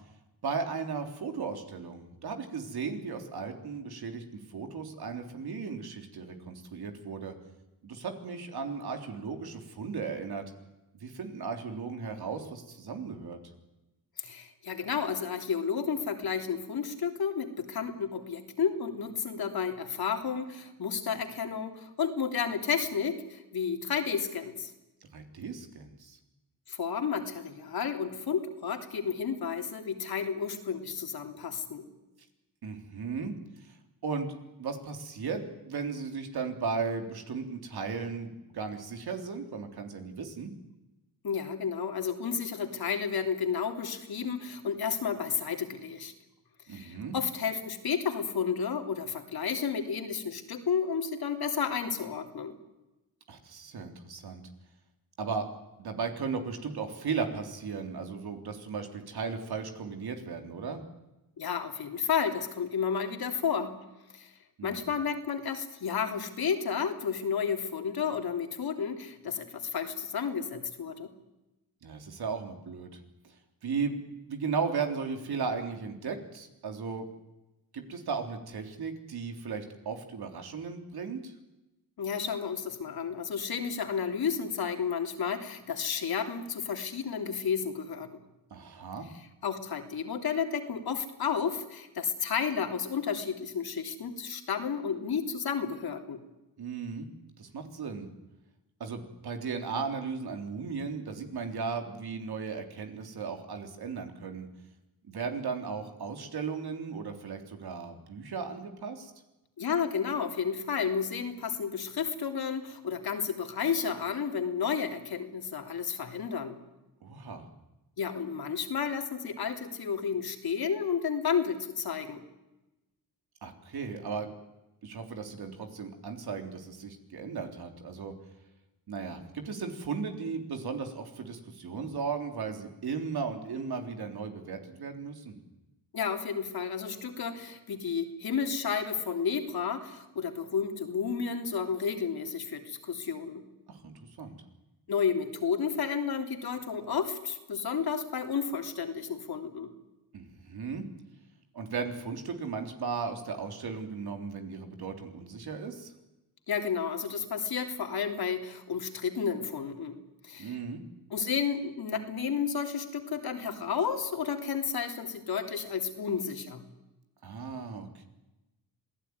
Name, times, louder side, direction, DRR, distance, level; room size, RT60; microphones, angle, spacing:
voice 1, 0.4-4.2 4.5-7.3 7.8-10.5 11.0-13.4 25.1-26.2 32.6-33.3 34.0-34.3 34.6-40.5 46.7-47.2 53.3-54.4 55.2-55.5 55.8-60.8 64.6-64.8 71.8-73.0 73.6-77.1 77.7-81.3 88.5-89.1 96.6-97.1 97.4-98.1 98.8-104.5 105.1-109.1 117.0-117.5 123.4-124.3 124.8-128.1 128.9-135.4 143.7-144.4 150.1-150.9 151.5-155.9 160.4-160.8 167.2-168.0, right 5 dB, 75° right, 5 dB, 3.6 m, -36 dB
voice 2, 14.2-24.7 26.7-31.9 41.2-46.1 46.7-52.5 61.4-63.8 64.1-64.3 64.6-71.1 82.0-88.1 89.4-96.2 109.6-116.6 118.0-122.2 135.9-143.4 144.9-149.7 156.5-160.0 160.2-160.6 161.1-166.6, left 6 dB, 70° left, 4 dB, 3.3 m, -32 dB
27.0 x 17.5 x 9.6 m, 0.98 s
cardioid pair, 95°, 38 cm